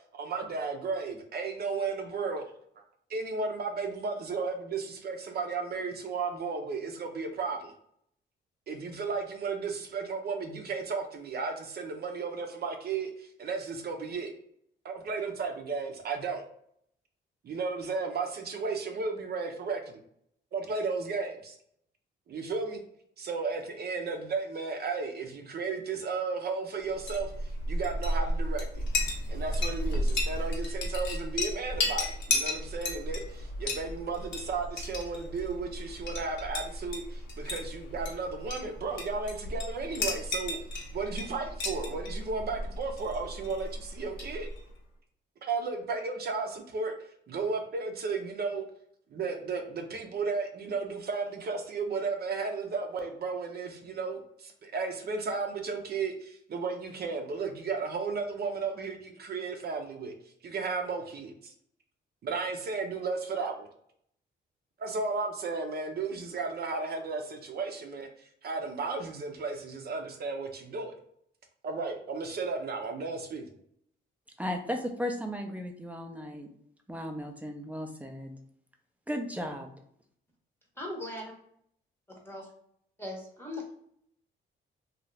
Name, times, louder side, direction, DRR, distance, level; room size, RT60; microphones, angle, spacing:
voice 1, 0.2-2.4 3.1-7.7 8.7-14.3 14.8-16.4 17.4-20.0 20.5-21.6 22.3-22.8 23.2-27.3 27.7-28.8 29.3-40.6 40.9-44.5 45.4-46.9 47.3-48.6 49.1-60.1 60.4-61.5 62.2-63.7 64.8-68.1 68.4-70.9 71.6-73.4, right 4 dB, 50° right, 4 dB, 0.6 m, -34 dB
Chink clink, 26.9-44.7, left 1 dB, 65° left, 0.8 m, -34 dB
voice 2, 74.4-76.5 76.9-78.3 79.1-79.7, equal, 5° right, 2 dB, 0.5 m, -35 dB
voice 3, 80.8-81.3 82.1-82.5 83.0-83.7, left 1 dB, 10° left, -2 dB, 0.9 m, -39 dB
2.7 x 2.4 x 3.1 m, 0.69 s
cardioid pair, 90°, 20 cm